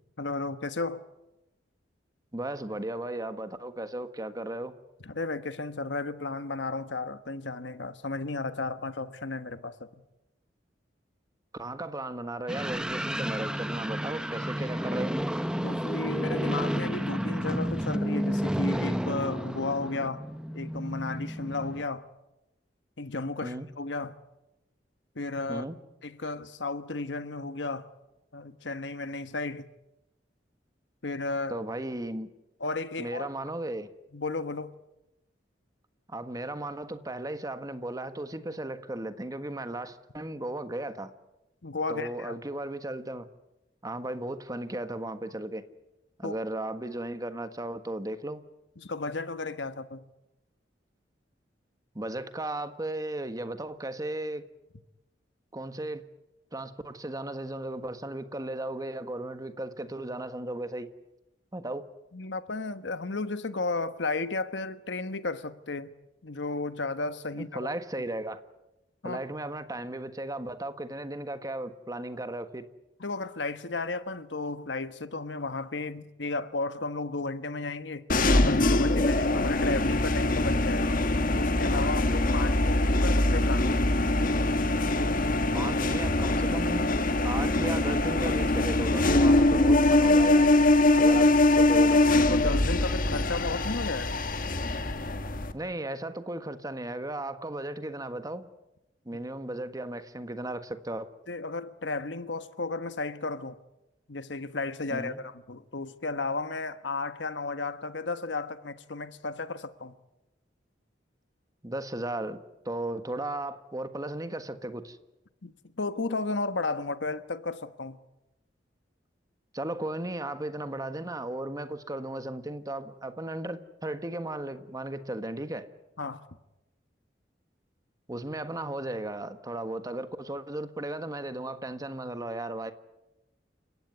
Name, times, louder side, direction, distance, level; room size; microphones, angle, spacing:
voice 1, 0.2-1.0 5.0-9.9 15.5-20.2 20.5-22.1 23.0-24.2 25.1-25.7 26.0-27.9 28.3-29.7 31.0-31.6 32.6-33.3 34.1-34.7 41.6-42.4 46.2-46.3 48.8-50.0 62.1-65.9 66.2-67.7 69.0-69.2 73.0-81.0 81.4-83.7 92.3-94.2 101.3-103.6 104.1-109.9 115.4-115.5 115.8-118.0 126.0-126.2, left 3 dB, 80° left, 1.3 m, -33 dB
voice 2, 2.3-4.7 11.5-15.2 23.4-23.7 25.5-25.7 31.5-32.3 33.0-33.9 36.1-41.1 41.9-43.3 43.8-45.6 46.2-48.4 51.9-54.5 55.5-56.0 56.5-60.9 61.5-61.9 67.5-68.4 69.0-72.7 85.5-90.5 91.0-92.0 95.5-98.5 99.0-101.1 104.9-105.2 111.6-112.4 112.6-115.0 119.5-125.7 128.1-132.7, right 1 dB, 20° right, 1.5 m, -35 dB
sound 1, 12.5-21.8, equal, 5° right, 1.1 m, -31 dB
sound 2, 78.1-95.5, left 2 dB, 50° left, 1.6 m, -23 dB
29.0 x 17.0 x 9.7 m
head